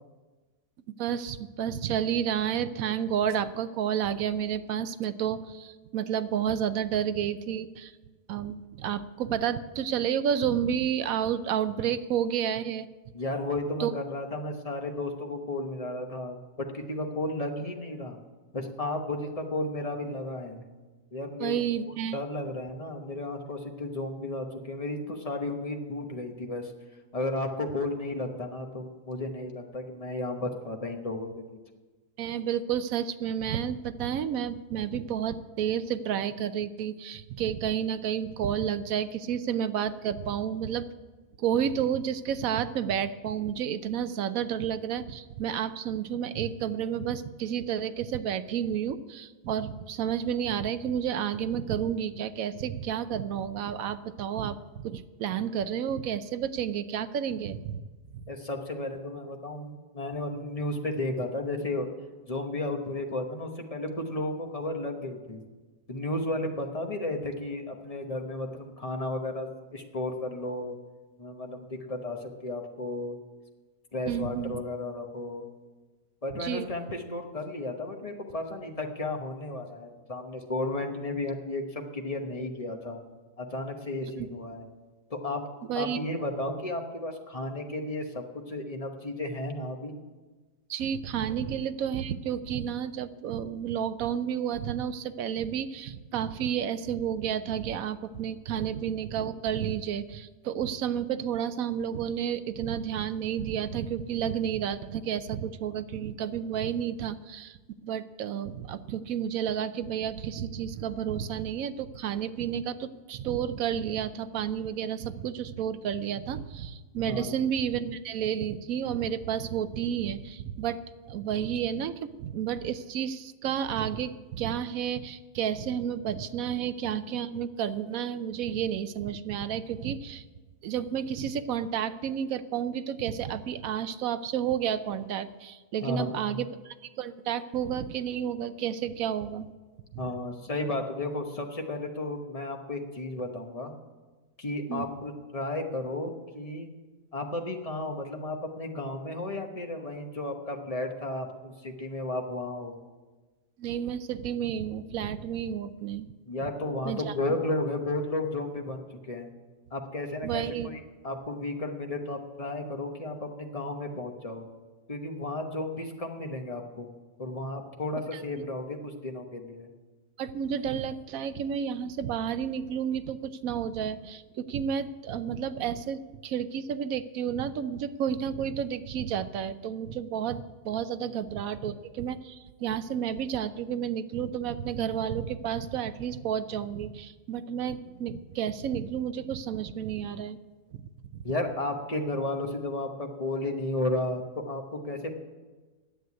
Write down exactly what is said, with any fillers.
बस बस चल ही रहा है। थैंक गॉड आपका कॉल आ गया मेरे पास। मैं तो मतलब बहुत ज्यादा डर गई थी। अम, आपको पता तो चला ही होगा, जोम्बी आउट आउटब्रेक हो गया है। यार वही तो मैं तो कर रहा था, मैं सारे दोस्तों को कॉल मिला रहा था बट किसी का कॉल लग ही नहीं रहा। बस आप हो जिसका कॉल मेरा भी लगा है। यार मेरे को भाई बहुत मैं डर लग रहा है ना, मेरे आसपास इतने ज़ॉम्बीज आ चुके हैं, मेरी तो सारी उम्मीद टूट गई थी। बस अगर आपको कॉल नहीं लगता ना तो मुझे नहीं लगता कि मैं यहाँ बच पाता इन लोगों के बीच। मैं बिल्कुल सच में, मैं पता है, मैं मैं भी बहुत देर से ट्राई कर रही थी कि कहीं ना कहीं कॉल लग जाए, किसी से मैं बात कर पाऊं, मतलब कोई तो हो जिसके साथ मैं बैठ पाऊं। मुझे इतना ज्यादा डर लग रहा है। मैं, आप समझो, मैं एक कमरे में बस किसी तरीके से बैठी हुई हूँ और समझ में नहीं आ रहा है कि मुझे आगे मैं करूंगी क्या, कैसे क्या करना होगा। आप, आप बताओ, आप कुछ प्लान कर रहे हो? कैसे बचेंगे, क्या करेंगे? ए, सबसे पहले तो मैं बताऊं, मैंने न्यूज पे देखा था जैसे जोम्बी आउटब्रेक हुआ था ना, उससे पहले कुछ लोगों को खबर लग गई थी। तो न्यूज वाले बता भी रहे थे कि अपने घर में मतलब खाना वगैरह स्टोर कर लो, मतलब दिक्कत आ सकती है आपको, फ्रेश वाटर हम्म। वगैरह रखो। बट मैंने उस जी। टाइम पे स्टोर कर लिया था, बट मेरे को पता नहीं था क्या होने वाला है सामने। गवर्नमेंट ने भी ये सब क्लियर नहीं किया था, अचानक से ये सीन हुआ है। तो आप आप वही। ये बताओ कि आपके पास खाने के लिए सब कुछ इनफ चीजें हैं ना अभी? जी, खाने के लिए तो है, क्योंकि ना जब लॉकडाउन भी हुआ था ना, उससे पहले भी काफी ऐसे हो गया था कि आप अपने खाने पीने का वो कर लीजिए। तो उस समय पे थोड़ा सा हम लोगों ने इतना ध्यान नहीं दिया था, क्योंकि लग नहीं रहा था कि ऐसा कुछ होगा, क्योंकि कभी हुआ ही नहीं था। बट अब क्योंकि मुझे लगा कि भैया अब किसी चीज का भरोसा नहीं है, तो खाने पीने का तो स्टोर कर लिया था, पानी वगैरह सब कुछ स्टोर कर लिया था। हाँ। मेडिसिन भी इवन मैंने ले ली थी और मेरे पास होती ही है। बट वही है ना कि बट इस चीज का आगे क्या है, कैसे हमें बचना है, क्या क्या हमें करना है, मुझे ये नहीं समझ में आ रहा है। क्योंकि जब मैं किसी से कांटेक्ट ही नहीं कर पाऊंगी तो कैसे? अभी आज तो आपसे हो गया कांटेक्ट, लेकिन अब हाँ। आगे पता नहीं कांटेक्ट होगा कि नहीं होगा, कैसे क्या होगा। हाँ सही बात है। देखो सबसे पहले तो मैं आपको एक चीज बताऊंगा कि आप हम्म। ट्राई करो कि आप अभी कहाँ हो, मतलब आप अपने गांव में हो या फिर वहीं जो आपका फ्लैट था आप सिटी में वो आप वहाँ हो? नहीं, मैं सिटी में ही हूँ, फ्लैट में ही हूँ अपने। यार तो वहाँ मैं तो जा बहुत लोग हैं, बहुत लोग जोम्बी बन चुके हैं। आप कैसे ना कैसे वही। कोई आपको व्हीकल मिले तो आप ट्राई करो कि आप अपने गांव में पहुंच जाओ, क्योंकि वहाँ जोम्बीज कम मिलेंगे आपको और वहाँ आप थोड़ा सा सेफ रहोगे कुछ दिनों के लिए। बट मुझे डर लगता है कि मैं यहाँ से बाहर ही निकलूंगी तो कुछ ना हो जाए। क्योंकि मैं अ, मतलब ऐसे खिड़की से भी देखती हूँ ना, तो मुझे कोई ना कोई तो दिख ही जाता है। तो मुझे बहुत बहुत ज्यादा घबराहट होती है कि मैं यहाँ से, मैं भी चाहती हूँ कि मैं निकलूँ तो मैं अपने घर वालों के पास तो एटलीस्ट पहुंच जाऊंगी। बट मैं नि, कैसे निकलूँ, मुझे कुछ समझ में नहीं आ रहा है। यार आपके घर वालों से जब आपका कॉल ही नहीं हो रहा तो आपको कैसे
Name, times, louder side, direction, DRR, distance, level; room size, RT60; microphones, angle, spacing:
voice 1, 1.0-7.9 8.3-12.9 13.8-13.9 21.4-22.2 32.2-40.9 41.4-57.8 58.1-58.2 74.1-74.6 76.4-76.7 84.2-84.3 85.7-86.0 90.7-107.6 107.8-120.8 121.1-130.2 130.6-139.5 139.9-140.0 144.7-144.9 153.6-156.1 156.4-156.5 156.8-157.1 160.2-160.7 168.4-168.5 170.2-190.4 190.7-191.2, right 9 dB, 70° right, 12 dB, 1.0 m, -31 dB
voice 2, 13.1-18.2 18.5-20.6 21.1-21.5 22.1-26.7 27.1-31.6 58.3-61.9 62.3-65.4 65.9-70.8 71.2-73.2 73.9-75.5 76.2-83.0 83.4-84.7 85.1-89.9 117.1-117.4 135.8-136.4 140.0-143.7 144.4-146.7 147.1-152.8 156.3-159.3 159.7-160.8 161.0-164.5 164.9-166.9 167.2-169.7 191.2-195.1, left 2 dB, 25° left, 3 dB, 1.0 m, -33 dB
10.5 x 7.8 x 9.5 m, 1.3 s
omnidirectional pair, 1.7 m